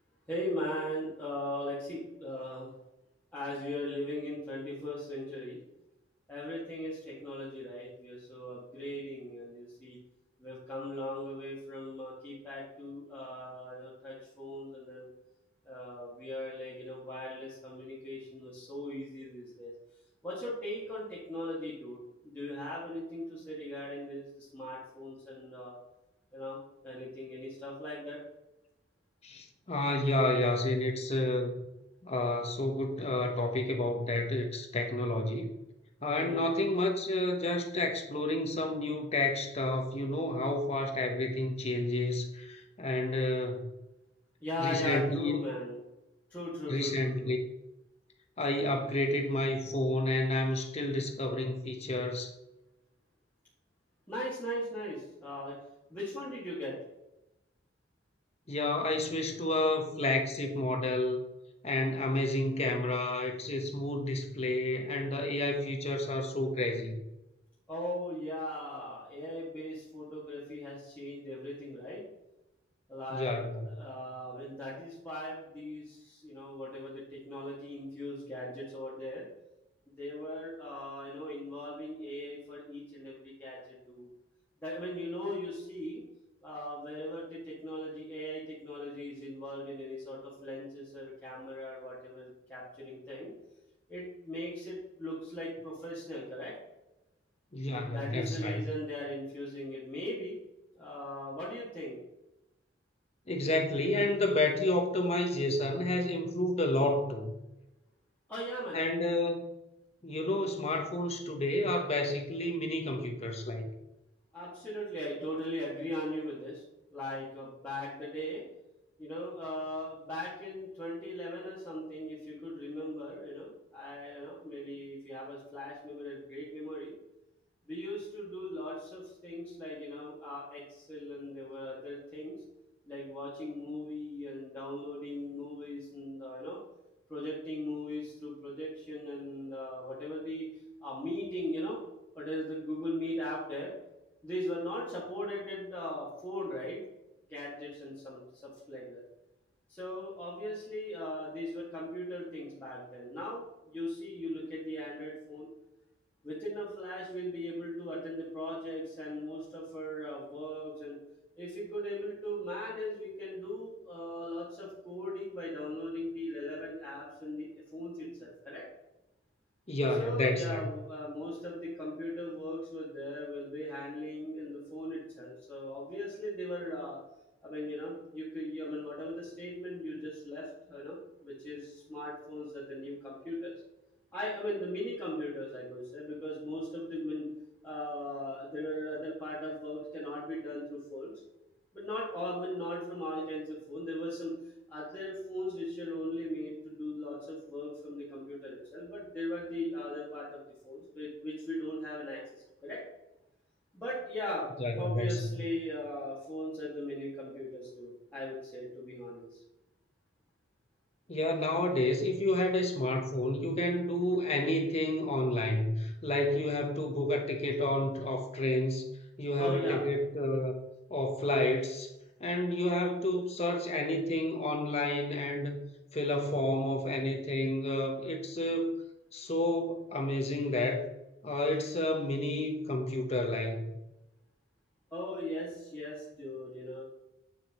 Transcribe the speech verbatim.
Hey man, uh, like see, uh, as we are living in twenty-first century, everything is technology, right? We are so upgrading, and you see, we have come long away from uh, keypad to uh, you know touch phones, and then uh, we are like you know wireless communication was so easy these days. What's your take on technology, dude? Do you have anything to say regarding this, the smartphones and uh, you know anything, any stuff like that? Uh, yeah, yeah, Sin, it's uh, uh, so good uh, topic about that. It's technology. Uh, Mm-hmm. nothing much, uh, just exploring some new tech stuff. You know how fast everything changes. And uh, Yeah, yeah, true, recently, man. True, true, true, true, true. recently, I upgraded my phone and I'm still discovering features. Nice, nice, nice. Uh, like, which one did you get? Yeah, I switched to a flagship model and amazing camera. It's a smooth display and the A I features are so crazy. Oh, yeah. A I-based photography has changed everything, right? Like, Yeah, uh, when that is why these, you know, whatever the technology infused gadgets over there, they were, uh, you know, involving A I for each and every gadget, dude. That when you know, you see, uh, wherever the technology, A I technology is involved in any sort of lenses or camera or whatever capturing thing, it makes it looks like professional, correct? yeah, yeah, That is the that's right. reason they are infusing it. Maybe. Uh, what do you think? Exactly. And the battery optimization has improved a lot too. Oh yeah, man. And uh, you know, smartphones today are basically mini computers, like. Absolutely, I totally agree on you with this. Like uh, back the day, you know, uh, back in twenty eleven or something, if you could remember, you know, I, you know, maybe if you have a flash memory, a great memory, we used to do lots of things like you know, uh, Excel, and there were other things like watching movie and downloading movies and uh, you know, projecting movies through projection and uh, whatever the uh, meeting, you know, what is the Google Meet app there, these were not supported in the phone, right? Gadgets and some stuff like that. So obviously, uh, these were computer things back then. Now you see, you look at the Android phone. Within a flash, we'll be able to attend the projects and most of our uh, works. And if we could able to manage, we can do uh, lots of coding by downloading the relevant apps in the phones itself. Correct. Yeah, yeah, So that's yeah, right. w- uh, most of the computer works were there will be handling in the phone itself. So obviously they were. Uh, I mean, you know, you could. I mean, whatever the statement you just left, you know, which is smartphones are the new computers. I, I mean, the mini computers, I could say, because most of the min, uh, there are other part of works cannot be done through phones, but not all. I mean, not from all kinds of phone. There were some other phones which are only made to do lots of work from the computer itself, but there were the other part of the phones which, which we don't have an access to, correct? But yeah, Yeah, yeah, that's right. obviously uh, phones are the mini computers, dude, I would say, to be honest. Yeah, nowadays, if you had a smartphone, you can do anything online. Like you have to book a ticket on of trains, you have Oh a yeah. ticket uh, of flights, and you have to search anything online and fill a form of anything. Uh, it's uh, so amazing that uh, it's a mini computer like. Oh yes, yes, dude, you know,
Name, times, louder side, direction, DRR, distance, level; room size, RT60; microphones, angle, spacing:
voice 1, 0.3-2.7 3.3-5.6 6.3-10.0 10.4-15.1 15.6-19.7 20.2-25.7 26.3-28.2 36.2-36.5 44.4-45.8 46.3-47.3 54.1-55.6 55.9-56.7 67.7-72.0 72.9-73.4 73.6-79.2 80.0-84.1 84.6-86.0 86.4-93.3 93.9-96.5 97.9-100.4 100.7-102.0 108.3-108.8 110.2-110.4 114.3-116.6 116.9-118.4 119.0-127.0 127.7-132.3 132.8-136.6 137.1-140.5 140.8-141.8 142.2-143.7 144.2-146.8 147.3-149.0 149.7-155.5 156.2-161.0 161.4-168.6 170.0-177.0 177.4-181.0 181.2-183.5 184.1-187.3 187.6-191.1 191.7-194.3 194.7-200.3 200.6-202.8 203.7-204.5 204.7-209.4 219.4-219.9 234.9-236.8, left 1 dB, 10° left, -10 dB, 2.0 m, -39 dB
voice 2, 29.2-31.5 32.0-35.5 36.0-43.7 44.6-45.4 46.7-47.4 48.4-52.3 58.5-61.2 61.6-67.0 73.1-73.7 97.5-98.6 103.3-107.3 108.7-109.4 110.0-113.7 169.7-170.6 204.6-205.2 211.1-218.8 219.2-220.6 220.9-221.9 222.2-225.5 225.9-228.7 229.1-230.9 231.2-233.8, left 1 dB, 30° left, 4 dB, 1.1 m, -30 dB
8.7 x 7.5 x 3.1 m, 0.92 s
head